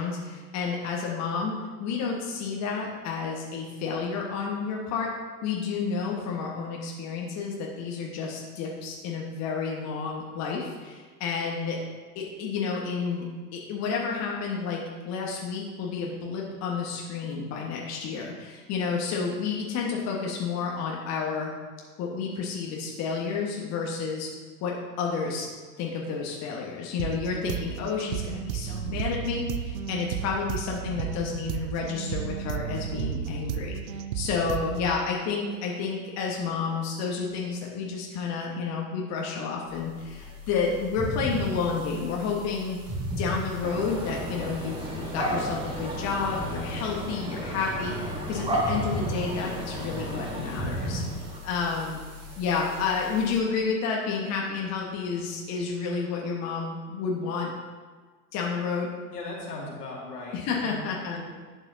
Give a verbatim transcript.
And as a mom, we don't see that as a failure on your part. We do know from our own experiences that these are just dips in a very long life. And, it, you know, in it, whatever happened like last week will be a blip on the screen by next year. You know, so we tend to focus more on our, what we perceive as failures versus what others think of those failures. You know, you're thinking, oh, she's going to be so mad at me. And it's probably something that doesn't even register with her as being angry. So yeah, I think, I think as moms, those are things that we just kind of, you know, we brush off, and that we're playing the long game. We're hoping down the road that, you know, you've got yourself a good job, you're healthy, you're happy, because at the end of the day, that's really what matters. Um, yeah, uh, would you agree with that? Being happy and healthy is, is really what your mom would want down the road? Yeah, that sounds about right.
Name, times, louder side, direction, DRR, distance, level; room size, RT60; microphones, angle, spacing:
voice 1, 0.0-5.1 5.4-11.8 12.1-13.2 13.5-21.5 22.0-24.3 24.6-25.5 25.8-42.8 43.1-51.0 51.4-52.0 52.4-57.5 58.3-58.9 60.3-61.2, left 5 dB, 35° left, -2 dB, 1.4 m, -30 dB
sound 1, 27.0-35.0, right 9 dB, 60° right, 0.7 m, -33 dB
sound 2, 39.7-53.4, equal, 30° right, 2.6 m, -37 dB
sound 3, 43.6-51.4, right 1 dB, 10° right, 1.3 m, -33 dB
voice 2, 59.1-60.8, left 2 dB, 75° left, -3 dB, 2.4 m, -38 dB
11.0 x 8.0 x 2.7 m, 1.4 s
figure-of-eight pair, 90°, 48 cm